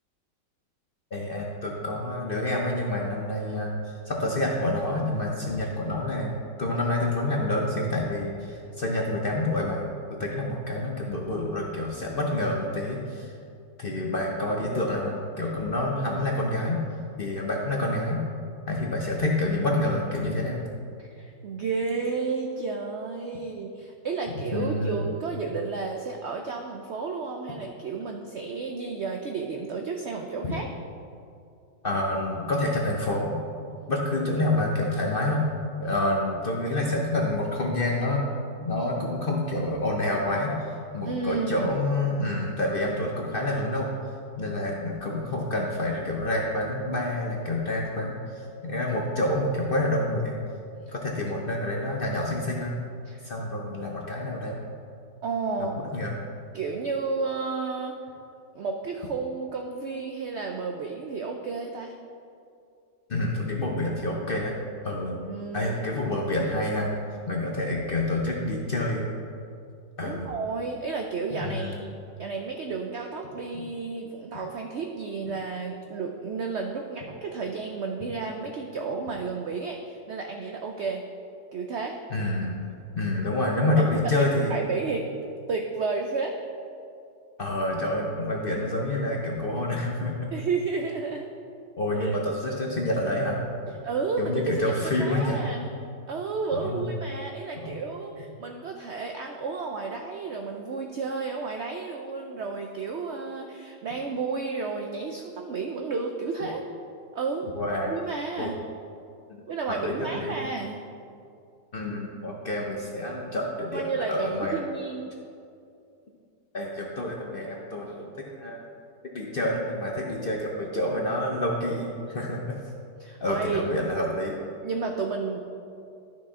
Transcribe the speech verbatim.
Thì à, tôi có đứa em ấy, nhưng mà năm nay à, sắp tới sinh nhật của nó, nhưng mà sinh nhật của nó là tôi năm nay tôi muốn làm lớn xíu, tại vì sinh nhật mười tám tuổi mà tôi tính là một cái nó kiểu bự bự rồi kiểu sẽ bất ngờ một tí. Thì bà có ý tưởng là kiểu con nó hẳn là con gái, thì bà cũng là con gái đấy, thì bà sẽ thích kiểu những bất ngờ kiểu như thế này. Ghê trời. Ý là kiểu trường có dự định là sẽ ở trong thành phố luôn không, hay là kiểu mình sẽ di dời cái địa điểm tổ chức sang một chỗ khác? Ờ, có thể trong thành phố, bất cứ chỗ nào mà kiểu thoải mái thôi. Ờ, tôi nghĩ là sẽ cần một không gian nó nó cũng không kiểu ồn ào quá, một cái chỗ. Ừm. Ừ, tại vì em tôi cũng khá là hướng nội, nên là cũng không cần phải là kiểu ra quán bar hay là kiểu ra quán, ra một chỗ kiểu quá là đông người. Có thể tìm một nơi nào đấy nó nhỏ nhỏ xinh xinh thôi, xong rồi mình làm một cái nào đấy nó Ồ, bất ngờ. kiểu như ờ, một cái khu công viên hay là bờ biển thì ok ta. Ừ, tôi nghĩ bờ biển thì ok đấy. Ừ. Ê, cái vụ bờ biển hay ha, mình có thể kiểu tổ chức đi chơi. Ừ. Đúng rồi, ý là kiểu dạo này Ừ. dạo này mấy cái đường cao tốc đi Vũng Tàu Phan Thiết gì là được, nên là rút ngắn cái thời gian mình đi ra mấy cái chỗ mà gần biển ấy, nên là An nghĩ là ok, kiểu thế. Ừ. Ừ, đúng rồi, nếu mà được đi Mà chơi thì bãi biển thì tuyệt vời phết. ờ trời ơi, ngoài biển giống như là kiểu cầu hôn. Ôi nhưng mà tôi rất rất sinh nhật ở đấy hả, Ừ, giống mình như kiểu sinh trong nhật bên phim đó ấy nhỉ. à. Ừ, Ờ. vẫn vui mà, ý là kiểu mình có thể ăn uống ở ngoài đấy rồi mình vui chơi ở ngoài đấy luôn, rồi kiểu ờ, đang vui rồi nhảy xuống tắm biển vẫn được, kiểu thế. Ừ, vui Wow. mà, Ồ. Ừ, với là ngoài hợp lý biển hợp mát lý. mà, Ừ, ok mình sẽ chọn địa coi điểm như là ở gần với ngoài. thiên nhiên. Ê, giống tôi là mẹ em tôi cũng thích ờ, thích đi chơi lắm, nhưng mà thích đi chơi kiểu một chỗ mà nó low key. Ừ thì bờ Ôi, biển là hợp lý. nhưng mà tụi mình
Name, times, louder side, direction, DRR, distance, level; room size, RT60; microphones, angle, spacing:
voice 1, 1.1-6.3 6.6-13.3 13.8-16.8 17.2-18.2 18.7-20.6 24.5-25.0 31.8-33.4 33.9-35.4 35.8-38.2 38.6-40.6 40.9-43.9 44.4-50.3 50.9-52.7 53.2-54.6 55.6-56.2 63.1-64.6 64.8-65.2 65.5-66.9 67.3-69.0 70.0-70.3 71.3-71.8 73.5-73.6 82.1-82.6 82.9-84.5 87.4-90.3 91.8-93.7 94.2-95.4 96.5-96.9 97.6-97.7 107.6-108.0 108.4-108.5 109.8-110.4 111.7-114.6 116.5-118.6 119.1-122.6 123.2-124.4, left 1 dB, 50° left, -1 dB, 0.7 m, -28 dB
voice 2, 21.1-30.7 41.0-41.7 50.9-51.0 53.1-53.2 55.2-55.7 56.5-58.0 58.5-62.0 65.3-66.0 70.0-71.9 72.2-81.0 81.5-82.0 83.8-83.9 84.2-85.1 85.5-86.4 90.3-91.3 92.0-92.2 93.8-95.7 96.1-106.7 107.1-107.5 107.9-108.6 109.5-110.8 113.7-115.1 123.0-123.7 124.6-125.4, right 4 dB, 75° right, 2 dB, 0.6 m, -32 dB
12.0 x 6.1 x 3.7 m, 2.5 s
omnidirectional pair, 1.8 m